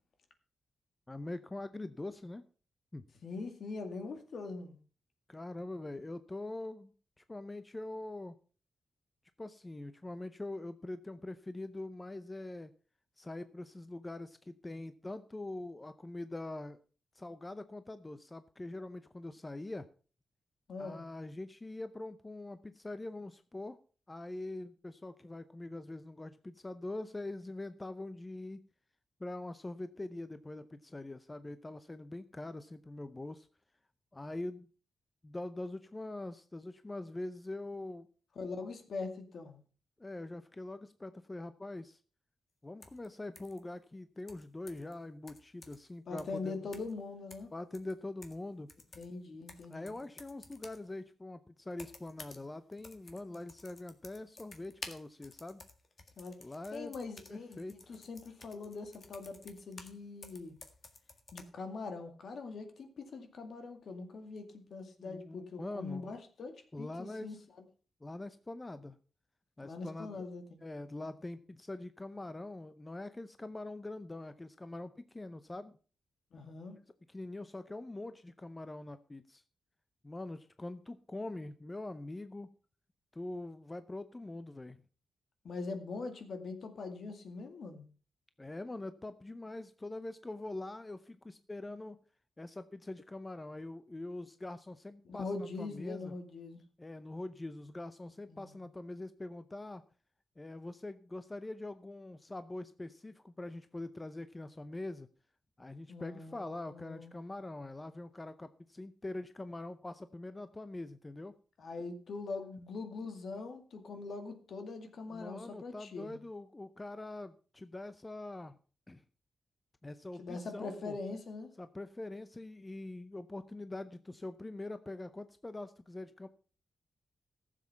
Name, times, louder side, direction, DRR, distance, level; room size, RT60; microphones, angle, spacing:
voice 1, 1.1-2.4 2.9-3.1 5.3-8.3 9.4-12.7 13.2-16.8 17.2-19.9 20.8-23.8 24.1-28.7 29.2-33.5 34.1-34.7 35.2-38.1 40.0-42.0 42.6-46.7 47.5-48.7 49.7-55.7 56.4-56.9 57.3-58.0 65.0-66.1 66.7-67.4 68.0-69.0 69.6-70.3 70.6-75.8 77.1-79.4 80.0-82.5 83.1-84.8 88.4-92.0 92.4-96.1 96.8-99.8 100.4-105.1 105.6-111.3 115.1-118.6 118.9-119.0 119.8-121.0 121.6-126.3, left 2 dB, 20° left, 12 dB, 0.7 m, -43 dB
voice 2, 3.2-4.8 20.7-21.1 38.4-39.6 46.1-47.5 49.0-50.0 56.2-56.4 56.7-60.6 61.3-67.4 69.6-70.6 76.3-76.8 85.4-87.9 95.0-96.6 98.3-98.7 105.9-107.1 111.6-116.2 120.2-121.5, left 3 dB, 65° left, 7 dB, 2.2 m, -42 dB
sound 1, 42.8-43.1 43.3-43.6 44.3-44.9 45.3-45.9 46.2-46.4 46.7-47.0 47.3-48.4 48.7-50.8 51.7-52.4 52.7-60.0 60.2-61.4, left 3 dB, 40° left, 1.8 m, -53 dB
14.5 x 7.5 x 5.7 m, 0.38 s
wide cardioid pair, 110°, 0 cm